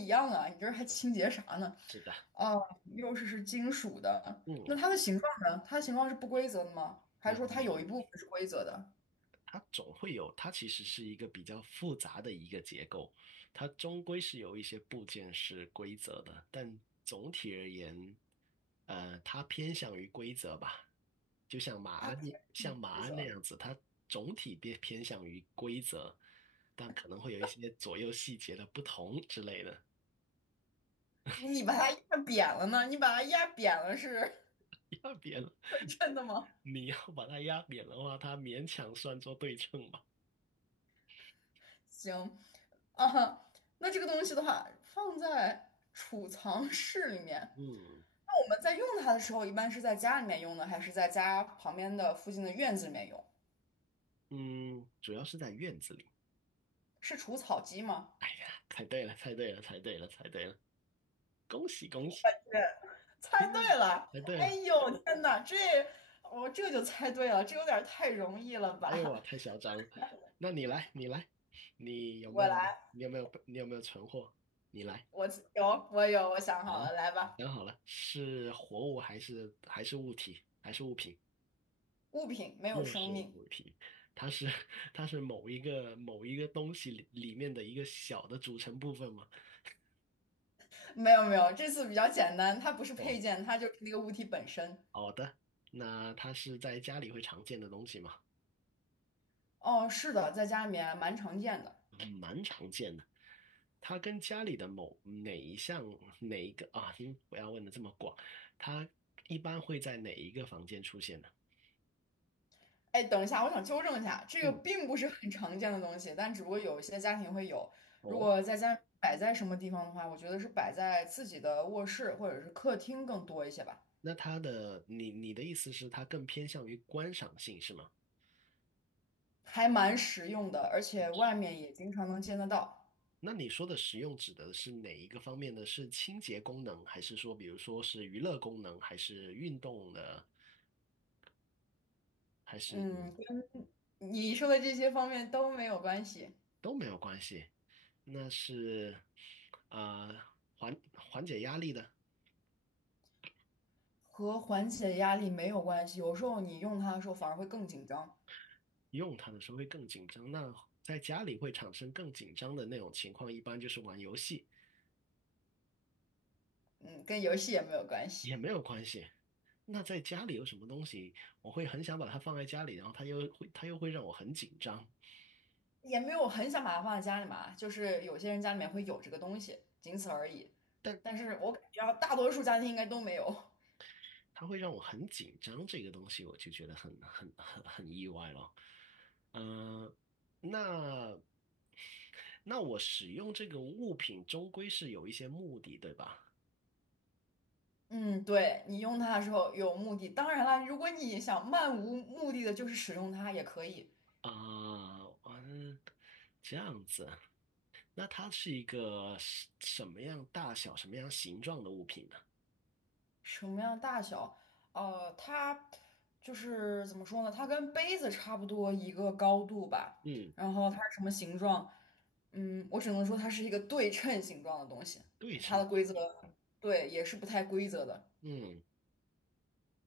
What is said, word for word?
一样啊，你这还清洁啥呢？是的，啊，又是是金属的，那嗯，它的形状呢？它的形状是不规则的吗？还是说它有一嗯，部分是规则的？它总会有，它其实是一个比较复杂的一个结构，它终归是有一些部件是规则的，但总体而言，呃，它偏向于规则吧，就像马它偏鞍那像马规则。鞍那样子，它总体偏偏向于规则，但可能会有一些左右细节的不同之类的。你把它压扁了呢？你把它压扁了是压扁了，会称的吗？你要把它压扁的话，它勉强算作对称吧。行，啊，那这个东西的话，放在储藏室里面，嗯。那我们在用它的时候，一般是在家里面用呢，还是在家旁边的附近的院子里面用？嗯，主要是在院子里。是除草机吗？哎呀，猜对了，猜对了，猜对了，猜对了，恭喜恭喜！对，猜对嗯，了！猜对了。哎呦，天哪，这我这就猜对了，这有点儿太容易了哎呦，我吧？太嚣张了。那你来，你来，你有没有？我来，你有没有？你有没有存货？你来。我有，我有，我想好好，了，来吧。想好了，是活物还是还是物体还是物品？物品没有又是生命，物品，它是它是某一个某一个东西里里面的一个小的组成部分吗？没有没有，这次比较简单，它不是配哦，件，它就是那个物体本身。好的，那它是在家里会常见的东西吗？哦，是的，在家里面蛮常见的。嗯蛮常见的。它跟家里的某哪一项哪一个啊？嗯，不要问的这么广。它一般会在哪一个房间出现呢？哎，等一下，我想纠正一下，这个嗯，并不是很常见的东西，但只不过有一些家庭会有。如哦，果在家摆在什么地方的话，我觉得是摆在自己的卧室或者是客厅更多一些吧。那它的你你的意思是它更偏向于观赏性是吗？还蛮实用的，而且外面也经常能见得到。那你说的实用指的是哪一个方面的？是清洁功能，还是说比如说是娱乐功能，还是运动的，还是嗯，跟你说的这些方面都没有关系。都没有关系？那是啊、呃缓缓解压力的。和缓解压力没有关系。有时候你用它的时候反而会更紧张。用它的时候会更紧张。那在家里会产生更紧张的那种情况，一般就是玩游戏，嗯，跟游戏也没有关系。也没有关系。那在家里有什么东西，我会很想把它放在家里，然后它又会它又会让我很紧张。也没有很想把它放在家里嘛，就是有些人家里面会有这个东西，仅此而已。但但是我感觉大多数家庭应该都没有。它会让我很紧张，这个东西我就觉得很很很很意外了。嗯、那那我使用这个物品终归是有一些目的，对吧？嗯，对，你用它的时候有目的。当然啦，如果你想漫无目的的，就是使用它也可以。啊、嗯，这样子。那它是一个什什么样大小、什么样形状的物品呢？什么样大小？呃，它就是怎么说呢？它跟杯子差不多一个高度吧。嗯，然后它是什么形状？嗯，我只能说它是一个对称形状的东西。对称。它的规则，对，也是不太规则的。嗯，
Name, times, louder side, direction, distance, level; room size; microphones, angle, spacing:
voice 1, 0.0-2.1 2.4-4.4 4.7-8.9 22.0-22.1 22.6-22.7 23.1-23.3 31.4-34.4 35.7-36.5 41.6-42.4 43.0-43.4 43.8-45.7 45.9-47.5 48.3-53.2 57.0-58.1 62.2-64.1 64.4-69.0 72.3-72.8 75.1-77.3 82.1-83.3 90.7-94.8 99.6-101.7 112.9-117.7 118.1-118.8 119.0-123.8 129.5-132.8 142.7-143.7 144.0-146.3 154.1-158.1 166.8-168.3 175.8-180.5 181.1-183.5 197.9-203.9 213.2-214.3 214.7-215.7 216.2-220.0 220.4-221.8 222.3-225.0 225.5-226.3 226.6-228.0, left 2 dB, 20° left, 0.9 m, -35 dB
voice 2, 1.9-2.2 4.5-4.8 7.3-7.8 9.5-16.8 17.1-18.2 18.9-20.9 21.5-23.8 24.1-29.8 31.3-31.6 35.0-35.9 36.6-40.0 41.1-41.3 47.6-48.0 54.3-56.0 58.2-60.5 61.5-62.2 63.4-63.7 64.1-64.5 68.9-70.1 70.4-71.2 71.5-74.3 74.7-75.0 76.7-76.9 77.4-81.1 82.7-89.7 93.0-93.2 94.9-95.3 95.7-98.2 101.9-108.9 109.3-111.3 111.6-111.7 114.4-114.6 118.0-118.3 124.0-127.9 131.1-131.3 133.2-140.6 142.5-143.1 146.6-151.9 158.3-158.6 158.9-164.7 168.2-169.1 169.7-175.4 180.8-181.0 183.8-189.9 190.4-191.2 191.8-196.3 204.2-207.3 207.7-212.2 220.0-220.3 225.2-225.6 228.2-228.6, right 4 dB, 35° right, 0.6 m, -44 dB
4.5 x 2.3 x 4.6 m
head